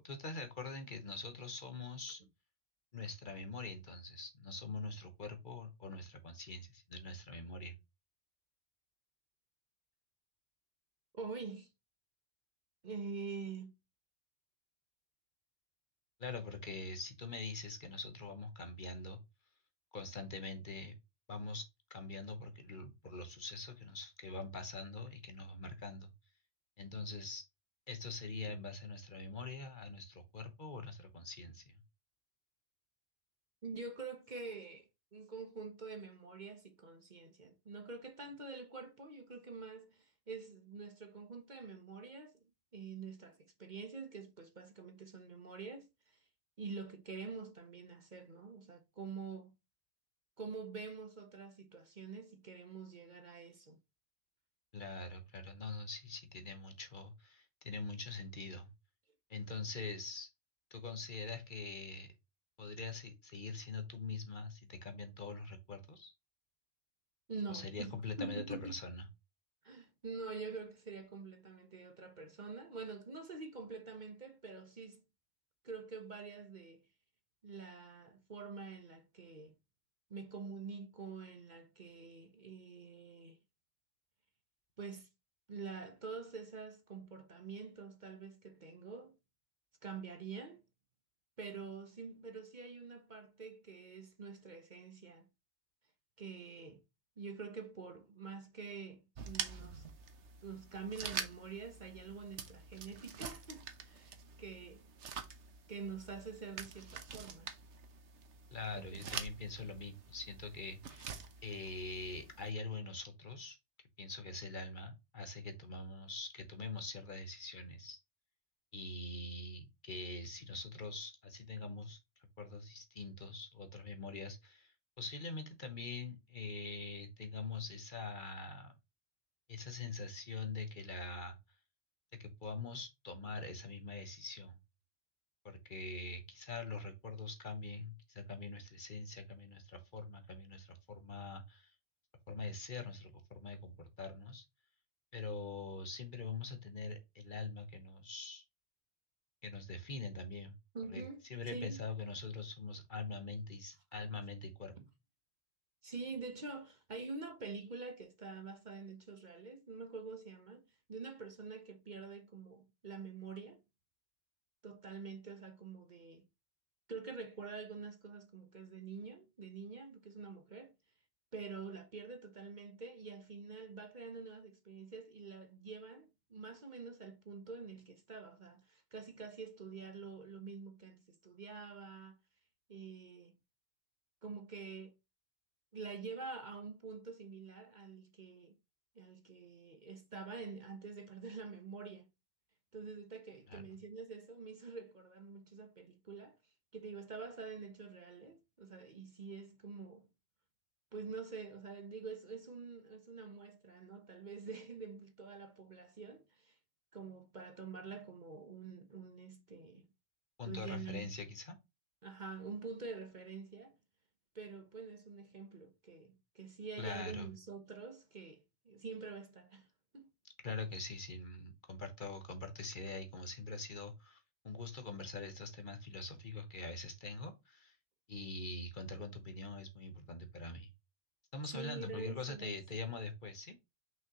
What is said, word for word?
¿Tú estás de acuerdo en que nosotros somos nuestra memoria entonces? No somos nuestro cuerpo o nuestra conciencia, sino nuestra memoria. Uy, eh, Claro, porque si tú me dices que nosotros vamos cambiando constantemente, vamos cambiando porque, l- por los sucesos que nos que van pasando y que nos van marcando. Entonces, ¿esto sería en base a nuestra memoria, a nuestro cuerpo o a nuestra conciencia? yo creo que un conjunto de memorias y conciencias. No creo que tanto del cuerpo, yo creo que más es nuestro conjunto de memorias y nuestras experiencias, que pues básicamente son memorias, y lo que queremos también hacer, ¿no? O sea, cómo, cómo vemos otras situaciones y queremos llegar a eso. Claro, claro, no, no, sí, sí, tiene mucho, tiene mucho sentido. Entonces, ¿tú consideras que podrías se- seguir siendo tú misma si te cambian todos los recuerdos? ¿O No. serías completamente otra persona? No, yo creo que sería completamente otra persona. Bueno, no sé si completamente, pero sí s- creo que varias de la forma en la que me comunico, en la que, eh, pues, la, todos esos comportamientos tal vez que tengo cambiarían, pero sí, pero sí hay una parte que es nuestra esencia, que yo creo que por más que nos, nos cambien las memorias, hay algo en nuestra genética que, que nos hace ser de cierta forma. Claro, yo también pienso lo mismo. Siento que eh, hay algo en nosotros que pienso que es el alma, hace que tomamos, que tomemos ciertas decisiones y que si nosotros así tengamos recuerdos distintos, otras memorias, posiblemente también eh, tengamos esa, esa sensación de que la, de que podamos tomar esa misma decisión, porque quizá los recuerdos cambien, quizá cambie nuestra esencia, cambie nuestra forma, cambie nuestra forma, nuestra forma de ser, nuestra forma de comportarnos, pero siempre vamos a tener el alma que nos que nos define también, porque Ujú, siempre he sí, pensado que nosotros somos alma, mente y, s- alma, mente y cuerpo. sí, de hecho hay una película que está basada en hechos reales, no me acuerdo cómo se llama, de una persona que pierde como la memoria totalmente, o sea, como de, creo que recuerda algunas cosas como que es de niño, de niña, porque es una mujer, pero la pierde totalmente y al final va creando nuevas experiencias y la llevan más o menos al punto en el que estaba, o sea, casi casi estudiar lo, lo mismo que antes estudiaba, eh, como que la lleva a un punto similar al que, al que estaba en- antes de perder la memoria. Entonces, ahorita que, que Claro. mencionas eso, me hizo recordar mucho esa película, que te digo, está basada en hechos reales, o sea, y sí es como, pues no sé, o sea, digo, es, es un, es una muestra, ¿no? Tal vez de, de toda la población, como para tomarla como un, un este, Punto pues de ya no, referencia quizá. ajá, un punto de referencia, pero pues es un ejemplo que, que sí hay algo en Claro, nosotros que siempre va a estar. claro que sí, sí, mm, comparto, comparto esa idea y como siempre ha sido un gusto conversar estos temas filosóficos que a veces tengo y contar con tu opinión es muy importante para mí. Estamos Sí, hablando, cualquier cosa te, te gracias. llamo después, ¿sí?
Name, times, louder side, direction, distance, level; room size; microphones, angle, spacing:
voice 1, 0.0-2.2 2.9-7.8 16.2-19.2 19.9-20.9 21.3-26.1 26.8-27.5 27.9-31.7 54.7-58.7 59.3-60.3 60.7-62.1 62.6-66.1 67.5-69.1 108.5-111.2 111.4-113.6 114.0-118.0 118.7-128.7 129.5-131.4 132.2-134.6 135.4-141.7 142.3-144.4 145.1-148.4 149.4-150.5 150.9-151.0 151.3-154.8 193.5-193.6 210.4-211.6 216.8-217.3 220.4-227.8 228.1-230.7 231.3-233.5, left 3 dB, 45° left, 1.2 m, -44 dB
voice 2, 11.1-11.7 12.8-13.7 33.6-42.4 42.7-46.2 46.6-49.5 50.4-53.8 67.3-68.8 69.6-75.0 75.6-76.8 77.4-79.5 80.1-83.4 84.8-85.1 85.5-89.2 89.8-90.6 91.4-95.3 96.2-96.8 97.2-99.8 100.4-104.8 105.7-107.5 108.7-109.0 150.7-151.3 151.5-151.8 154.8-154.9 155.8-163.6 164.6-166.3 166.9-170.7 171.3-182.2 182.7-183.3 184.2-184.9 185.7-188.6 188.9-192.1 192.7-196.4 196.7-200.1 200.9-206.5 206.9-209.9 210.5-211.1 212.0-213.8 214.3-219.7 219.9-220.1 231.5-232.5, right 4 dB, 45° right, 1.2 m, -47 dB
sound 1, 99.1-112.5, right 6 dB, 85° right, 1.3 m, -47 dB
6.2 x 5.5 x 3.0 m
omnidirectional pair, 1.1 m